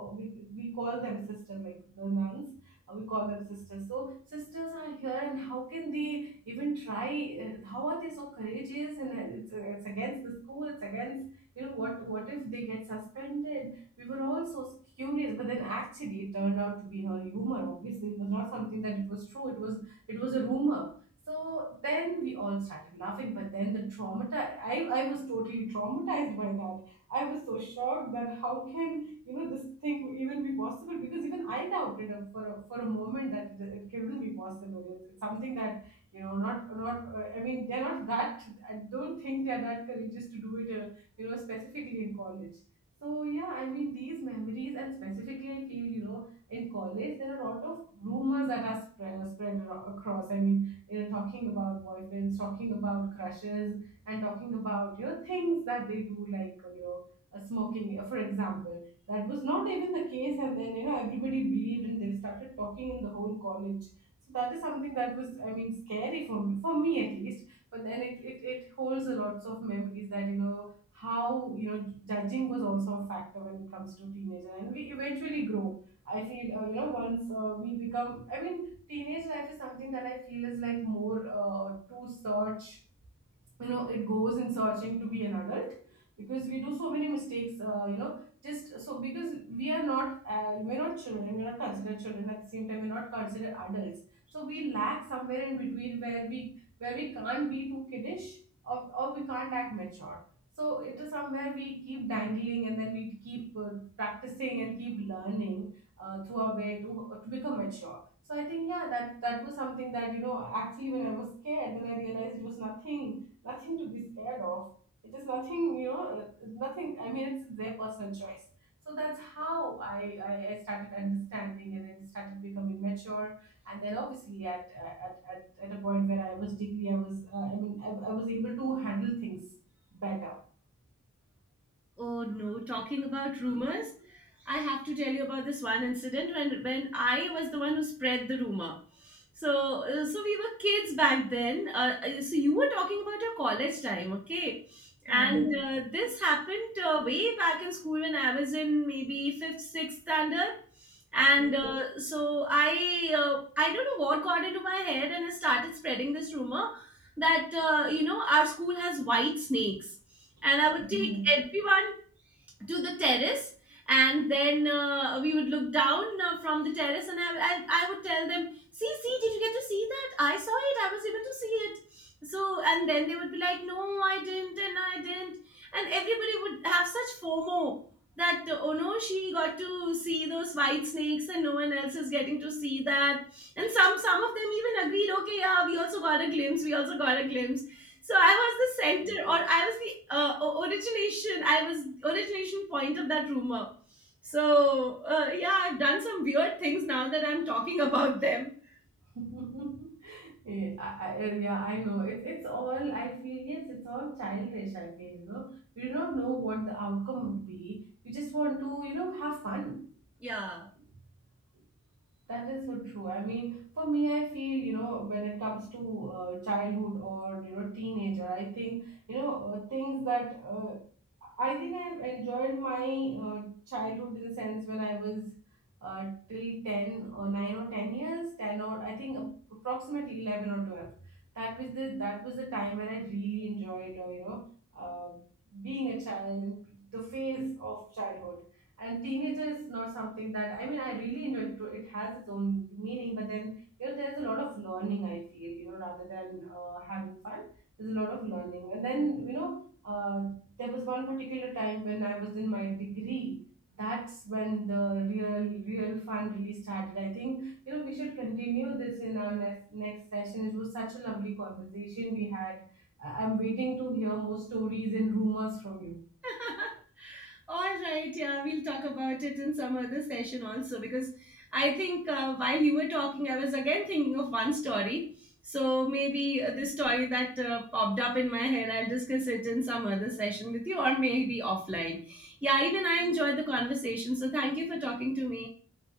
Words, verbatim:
we, we call them sister, like the nuns, uh, we call them sisters. So sisters are here, and how can they even try? Uh, how are they so courageous? And uh, it's, it's against the school. It's against, you know, what what if they get suspended? We were all so curious, but then actually it turned out to be her humor. Obviously, it was not something that it was true. It was it was a rumor. So then we all started laughing, but then the traumata, I, I was totally traumatized by that. I was so shocked that how can, you know, this thing even be possible? Because even I doubted it for a, for a moment that it, it couldn't be possible. It's, it's something that, you know, not not. Uh, I mean, they're not that. I don't think they're that courageous to do it. Uh, you know, specifically in college. So yeah, I mean these memories, and specifically I feel, you know, in college there are a lot of rumors that are spread, spread aro- across. I mean, you know, talking about boyfriends, talking about crushes, and talking about, you know, things that they do, like, you know, uh, smoking, uh, for example. That was not even the case, and then, you know, everybody believed, and they started talking in the whole college. So that is something that was, I mean, scary for me, for me at least. But then it, it, it holds a lots of memories that, you know, how, you know, judging was also a factor when it comes to teenager, and we eventually grow. I feel, uh, you know, once uh, we become, I mean, teenage life is something that I feel is like more uh, to search, you know, it goes in searching to be an adult, because we do so many mistakes, uh, you know, just so because we are not uh, we're not children, we're not considered children, at the same time we're not considered adults. So we lack somewhere in between, where we where we can't be too kiddish, or, or we can't act mature. So it is somewhere we keep dangling, and then we keep uh, practicing and keep learning uh, through our way to, to become mature. So I think, yeah, that that was something that, you know, actually when I was scared, then I realized it was nothing, nothing to be scared of. It is nothing, you know, uh, nothing. I mean, it's their personal choice. So that's how I, I, I started understanding, and then started becoming mature. And then obviously at at, at, at a point where I was deeply, I was, uh, I mean, I, I was able to handle things better. Oh no, talking about rumors, I have to tell you about this one incident when when I was the one who spread the rumor. So, uh, so we were kids back then. Uh, uh, so you were talking about your college time, okay? And uh, this happened uh, way back in school when I was in maybe fifth, sixth standard. And uh, so I, uh, I don't know what got into my head, and I started spreading this rumor that uh, you know, our school has white snakes, and I would take everyone to the terrace, and then uh, we would look down uh, from the terrace, and I, I, I would tell them, see, see, did you get to see that? I saw it, I was able to see it. So, and then they would be like, no, I didn't, and I didn't. And everybody would have such FOMO that, uh, oh no, she got to see those white snakes and no one else is getting to see that. And some some of them even agreed, okay, yeah, we also got a glimpse, we also got a glimpse. So I was the center, or I was the uh, o- origination. I was origination point of that rumor. So uh, yeah, I've done some weird things now that I'm talking about them. Yeah, I, I, yeah, I know. It, it's all, I feel, yes, it's all childish, I feel, you know. We do not know what the outcome would be. We just want to, you know, have fun. Yeah. That is so true. I mean, for me, I feel, you know, when it comes to uh, childhood or, you know, teenager, I think, you know, uh, things that uh, I think I've enjoyed my uh, childhood in the sense when I was uh, till ten or nine or ten years, ten or I think approximately eleven or twelve. That was the that was the time when I really enjoyed, uh, you know, uh, being a child, the phase of childhood. And teenager is not something that, I mean, I really enjoy it. It has its own meaning, but then, you know, there's a lot of learning, I feel, you know, rather than uh, having fun. There's a lot of learning. And then, you know, uh, there was one particular time when I was in my degree. That's when the real, real fun really started. I think, you know, we should continue this in our next, next session. It was such a lovely conversation we had. I- I'm waiting to hear more stories and rumors from you. All right, yeah, we'll talk about it in some other session also, because I think uh, while you were talking, I was again thinking of one story. So maybe uh, this story that uh, popped up in my head, I'll discuss it in some other session with you, or maybe offline. Yeah, even I enjoyed the conversation. So thank you for talking to me.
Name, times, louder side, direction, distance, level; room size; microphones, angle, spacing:
voice 1, 0.0-2.5 2.9-11.2 11.6-20.9 21.3-26.8 27.1-42.5 43.0-57.0 57.3-63.9 64.3-75.8 76.1-82.8 83.6-85.8 86.2-94.0 94.3-96.5 96.8-98.4 98.6-100.2 100.6-108.0 108.3-114.7 115.0-118.4 118.9-129.5 129.9-130.4 132.4-132.5 133.4-133.6 145.1-145.5 151.4-151.6 160.9-161.3 199.2-209.8 212.3-220.8 221.2-225.3 225.8-230.9 231.3-234.5 234.7-235.2 235.5-236.6 236.9-238.4 238.8-247.5 247.8-253.4 253.8-262.7 263.0-266.0, right 3 dB, 70° right, 0.5 m, -35 dB
voice 2, 132.0-133.9 134.5-138.8 139.4-150.6 151.1-156.9 157.2-159.8 160.4-161.9 162.7-168.5 168.8-171.8 172.3-177.8 178.2-193.7 194.3-198.5 210.2-210.7 266.2-271.1 271.5-275.0 275.5-285.5, right 1 dB, 5° right, 0.4 m, -29 dB
2.6 x 2.4 x 2.4 m
head